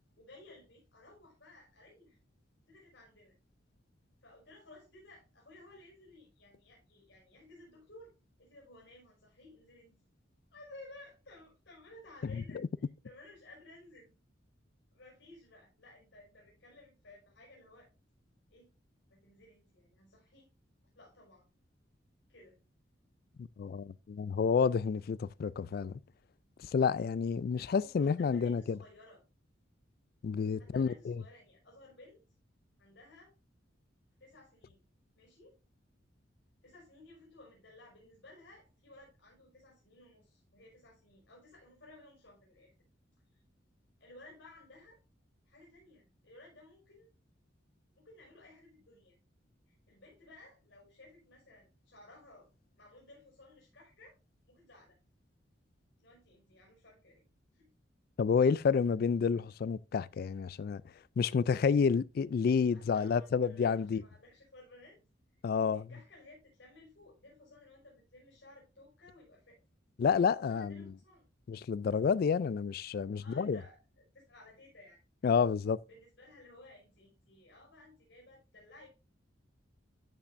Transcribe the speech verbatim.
وجايه البيت اروح بقى اريح. تيتا كانت عندنا، فقلت لها خلاص تيتا اخويا هو اللي ينزل يعني يعني يحجز الدكتور. قالت لي هو نايم هنصحيه انزلي انت. انا طب طب انا تعبانه، طب انا مش قادره انزل. مفيش بقى، لا انت انت بتتكلم في حاجه اللي هو ايه، ما تنزلي انت يعني هنصحيه. لا طبعا كده. هو يعني هو واضح ان في تفرقة فعلا، بس لا يعني مش حاسس ان احنا واحده عندنا تانية كده. صغيره، حتى بتعمل بنات ايه؟ صغيره يعني اصغر بنت عندها تسع سنين. ماشي، تسع سنين دي المفروض تبقى متدلعه بالنسبه لها. في ولد عنده تسع سنين ونص وهي تسع سنين او تسع، هم فرق بينهم شهر من الاخر. الولد بقى عندها حاجه تانية. الولد ده ممكن ممكن نعمله اي حاجه في الدنيا. البنت بقى لو شافت مثلا شعرها معمول ديل حصان مش كحكه ممكن تزعلق. لو انت انت عامله شعرك كده ليه؟ طب هو ايه الفرق ما بين ديل الحصان والكحكة يعني؟ عشان انا مش متخيل إيه- ليه عشان يتزعل لها ما بسبب دي ما عندي. عندكش اخوات بنات. اه. الكحكه اللي هي بتتلم لفوق، ديل الحصان اللي هو انت بتلم الشعر بتوكه ويبقى فات. لا لا، اسمها ديل آم، الحصان. مش للدرجة دي يعني، انا مش مش اه ضايع. انت تسأل على تيتا يعني. اه بالظبط. بالنسبه لها اللي هو انت انت اه بقى انت جايه بقى تدلعي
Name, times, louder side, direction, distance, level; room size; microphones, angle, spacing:
voice 1, 0.1-2.2 2.7-3.3 4.2-8.1 8.4-10.0 10.5-14.2 14.9-17.9 18.5-18.7 19.1-20.5 20.9-21.4 22.3-22.6 27.5-29.2 30.6-32.2 32.8-33.3 34.2-34.8 35.1-35.6 36.6-42.7 43.3-43.4 44.0-45.0 45.4-47.1 47.9-49.2 49.7-52.5 52.8-54.1 54.5-54.9 56.0-57.2 57.5-57.7 62.7-65.0 65.6-69.6 70.1-71.3 73.2-75.0 75.9-78.9, left 2 dB, 70° left, 4.8 m, -57 dB
voice 2, 23.4-25.9 26.7-28.8 30.2-31.2 58.2-60.8 61.2-64.0 65.4-65.9 70.0-70.8 71.5-73.6 75.2-75.8, left 6 dB, 55° left, 0.3 m, -29 dB
13.0 x 5.8 x 2.6 m
head